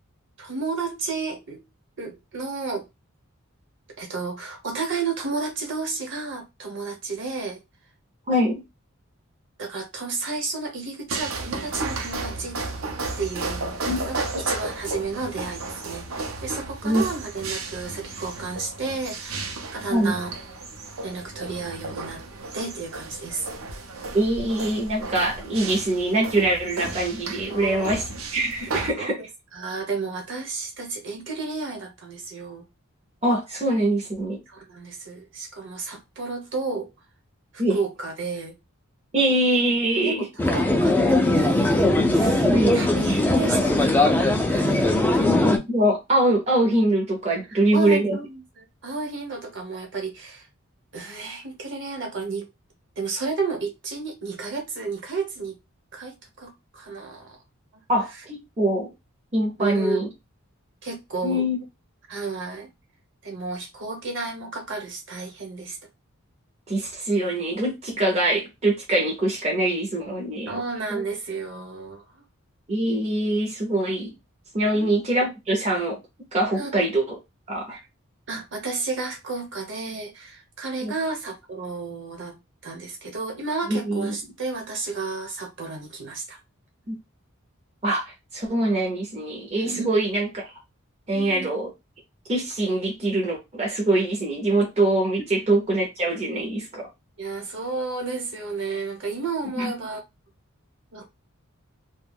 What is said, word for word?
友達の、えっと、お互いの友達同士が友達で、はい。だからと最初の入り口は友達の友達っていうのが一番初めの出会いですね。で、そこからまあ連絡先交換して、だんだん連絡取り合うようになってっていう感じです。いい、なんかいいですね。ナチュラルな感じで羨ましい。そうですか。でも私たち遠距離恋愛だったんですよ。あ、そうなんですね。そうなんです。しかも札幌と福え、岡で、結構え遠くて、もう会う、会う頻度とかどれぐらいだ。会う頻度とかもやっぱり、うー遠距離恋愛だからに、でもそれでもいち、に、にかげつ、にかげつにいっかいとかかな。あ、結構頻繁うん、に。結構、ね、はい。でも飛行機代もかかるし大変でした。ですよね。どっちかが、どっちかに行くしかないですもんそね。うなんですよ。えー、すごい。ちなみに、テラプトさんが北うん。海道とか。あ、私が福岡で、彼が札幌だったんですけど、今は結婚えして私が札幌に来ました。あ、そうなんですね。えー、すごい、なんか、なんやろう。決心できるのがすごいですね。地元めっちゃ遠くなっちゃうじゃないですか。いや、そうですよね。なんか今思えば、あ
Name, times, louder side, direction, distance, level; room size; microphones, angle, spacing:
voice 1, 0.4-1.6 2.0-2.8 4.0-7.6 9.6-12.6 13.2-20.3 21.0-22.2 22.5-23.5 27.5-28.0 29.0-29.1 29.5-32.6 34.5-36.9 37.5-38.6 40.1-44.1 44.5-45.3 47.7-50.5 50.9-52.5 53.0-55.5 55.9-57.4 59.6-60.0 60.8-61.5 62.1-62.7 63.2-65.8 70.5-72.0 74.6-74.9 76.5-76.7 77.7-77.8 78.3-82.4 82.6-86.4 89.6-89.9 91.1-91.5 97.2-100.0 100.9-101.1, right 4 dB, 55° right, 1.0 m, -32 dB
voice 2, 8.3-8.6 13.9-14.1 16.8-17.0 19.9-20.1 24.1-28.0 28.3-29.2 33.2-34.4 37.6-37.8 39.1-40.2 42.4-42.7 45.4-48.2 57.9-58.9 59.3-60.1 61.2-61.6 66.7-70.5 70.9-71.0 72.7-74.1 74.5-76.0 76.3-77.2 77.5-77.8 80.8-80.9 83.7-84.2 86.9-87.0 87.8-90.5 91.1-91.7 92.3-96.9 99.6-99.7, right 1 dB, 30° right, 0.6 m, -23 dB
sound 1, 11.1-28.9, right 3 dB, 70° right, 0.6 m, -33 dB
sound 2, 40.4-45.6, left 2 dB, 10° left, 0.3 m, -20 dB
2.3 x 2.2 x 3.3 m
head